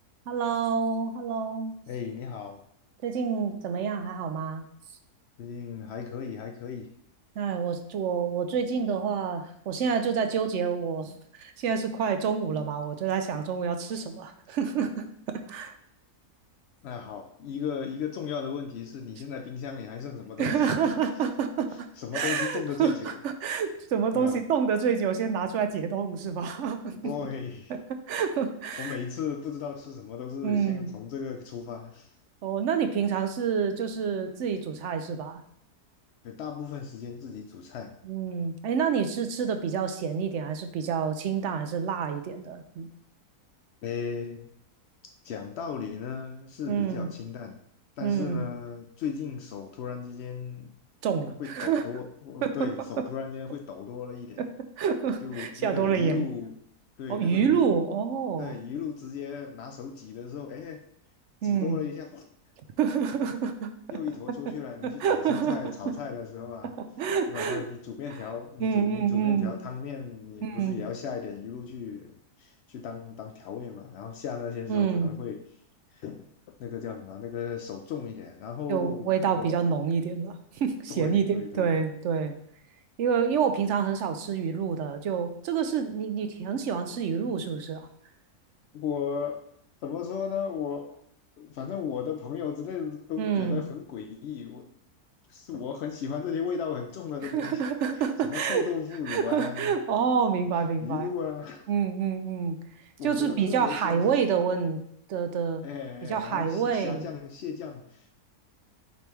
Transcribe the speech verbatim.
h e l l o h e l l o 哎，你好，最近怎么样？还好吗？最近还可以，还可以。哎，我我我最近的话，我现在就在纠结我，现在是快中午了嘛，我就在想中午要吃什么。那好，一个一个重要的问题是你现在冰箱里还剩什么东西？什么东西冻得最久？什么东西啊，冻得最久，先拿出来解冻是吧？对，我每一次不知道吃什么都是先从嗯，这个出发。哦，那你平常是就是自己煮菜是吧？对，大部分时间自己煮菜。嗯，哎，那你是吃的比较咸一点，还是比较清淡，还是辣一点的？哎，讲道理呢是比较嗯清淡，但是嗯，呢，最近手突然之间中了，会抖多，我对手突然间会抖多了一点，就那下多个鱼了盐。露，对哦，那个鱼露，鱼露，对哦，鱼露直接拿手挤的时候，哎，挤多了一下，嗯。又一坨出去了。你去炒青菜、炒菜的时候啊，对吧？那你煮面条，你煮你煮面条、嗯汤面，你不是也要嗯下一点鱼露去去当当调味嘛？然后下那些时候可能嗯，会那个叫什么？那个手重一点。然就味道比较后我浓一点吧，咸一点。对对对，对对，因为因为我平常很少吃鱼露的，就这个是你你很喜欢吃鱼露是不是啊？我怎么说呢？我反正我的朋友之类的都觉得很嗯，诡异。我是我很喜欢这些味道很重的东西，什么臭豆腐乳啊，哦，明白明鱼露白，啊，嗯嗯嗯，我就是比较觉得这个海味的香香，问的的，比较哎，然后海蟹虾味。酱、蟹酱，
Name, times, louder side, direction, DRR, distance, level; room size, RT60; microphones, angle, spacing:
voice 1, 0.3-1.7 3.0-4.6 7.4-15.7 20.4-21.9 22.1-27.0 27.9-29.0 30.4-30.9 32.4-35.4 38.0-42.9 46.7-47.1 48.0-48.5 51.0-51.9 52.4-52.7 54.4-54.5 54.8-56.3 57.1-58.5 61.4-61.8 62.8-63.7 64.8-65.9 66.8-67.6 68.6-69.5 70.4-70.8 74.7-75.1 78.7-82.3 83.0-87.9 93.2-93.6 97.2-98.6 99.1-101.1 101.7-102.6 103.0-104.8 105.1-105.6 106.1-107.1, right 6 dB, 65° right, 8 dB, 0.7 m, -28 dB
voice 2, 1.9-2.6 5.4-6.9 16.8-20.8 21.7-23.2 24.1-24.4 27.0-27.7 28.8-32.1 36.2-37.9 43.8-44.5 45.2-47.6 48.0-50.8 51.4-54.4 55.2-56.6 57.0-57.7 58.4-60.8 61.4-62.3 63.9-66.7 67.3-75.4 75.9-79.6 80.9-81.7 88.7-89.4 89.8-91.0 91.4-94.7 95.3-97.6 97.9-99.8 100.8-101.7 103.0-104.0 105.6-108.1, left 7 dB, 80° left, 5 dB, 0.5 m, -36 dB
9.1 x 3.1 x 3.4 m, 0.68 s
omnidirectional pair, 1.6 m